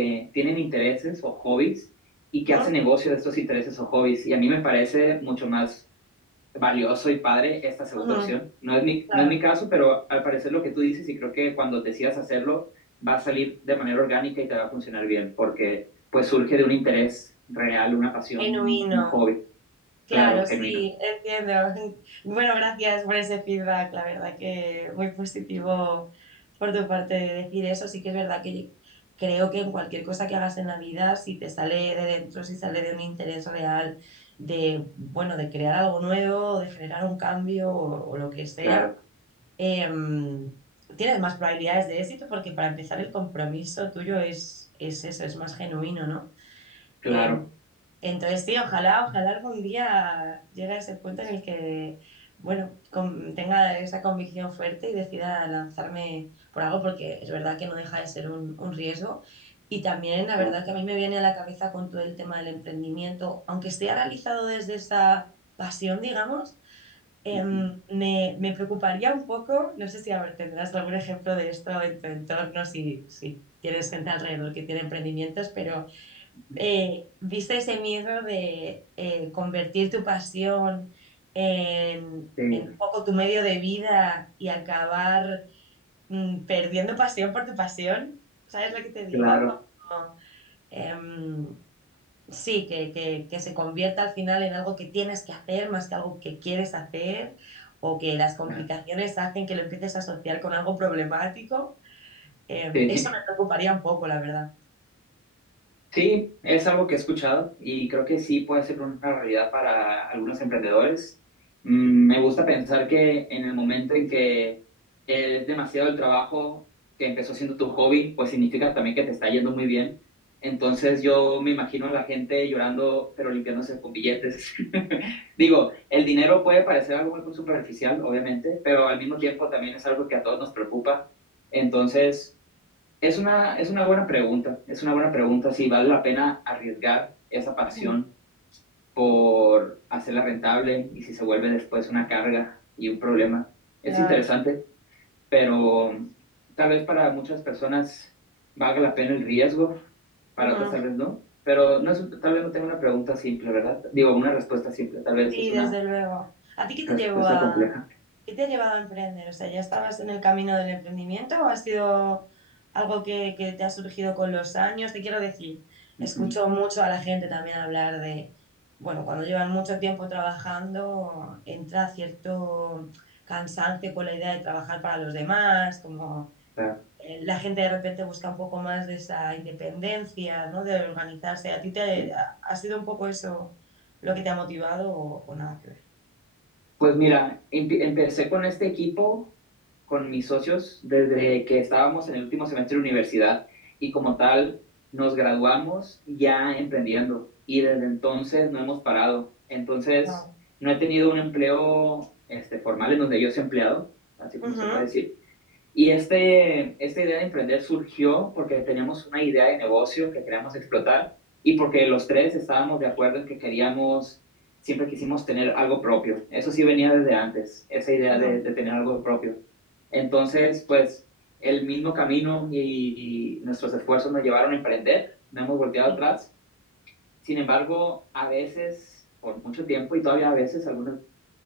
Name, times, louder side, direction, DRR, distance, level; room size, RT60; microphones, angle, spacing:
voice 1, 0.0-1.7 2.3-5.8 6.5-12.6 13.0-15.8 16.1-17.2 17.5-19.3 20.1-20.8 38.6-38.9 47.0-47.4 60.4-60.5 67.3-67.6 76.5-76.6 82.4-82.7 89.1-89.5 98.4-98.6 102.7-103.0 105.9-111.1 111.6-114.5 115.1-116.6 117.0-119.9 120.4-131.0 131.5-132.3 133.0-137.0 137.3-138.0 139.0-143.4 143.8-144.5 145.3-146.1 146.6-148.0 148.6-149.8 150.4-151.1 151.5-155.7 156.9-157.7 166.0-166.3 176.6-176.7 181.9-182.0 186.8-189.2 189.9-193.4 193.8-194.5 194.9-197.2 197.5-199.2 199.5-200.1 200.6-202.0 202.3-203.8 204.2-205.0 205.7-211.0 211.4-214.1 214.6-219.3 219.9-221.0 221.4-226.2 227.2-228.7 229.2-230.9, right 2 dB, 45° left, -2 dB, 1.5 m, -23 dB
voice 2, 8.0-8.3 9.1-9.4 18.4-19.2 20.1-38.9 39.6-40.5 41.0-46.8 47.1-47.4 48.0-56.2 56.6-65.2 65.6-66.4 66.7-66.9 67.2-73.4 73.6-76.2 76.6-80.9 81.3-82.3 82.5-85.4 86.1-88.1 88.5-89.5 89.9-90.4 90.7-91.5 92.3-104.5 137.7-138.0 143.9-144.2 150.4-150.8 155.3-156.2 156.6-157.7 158.3-162.2 162.7-168.2 168.8-172.9 173.3-176.2 177.0-183.5 184.0-185.7 200.0-200.2 204.4-204.8 218.1-218.4 225.9-226.0, right 3 dB, 30° right, 4 dB, 0.4 m, -28 dB
3.4 x 2.1 x 2.9 m, 0.30 s
head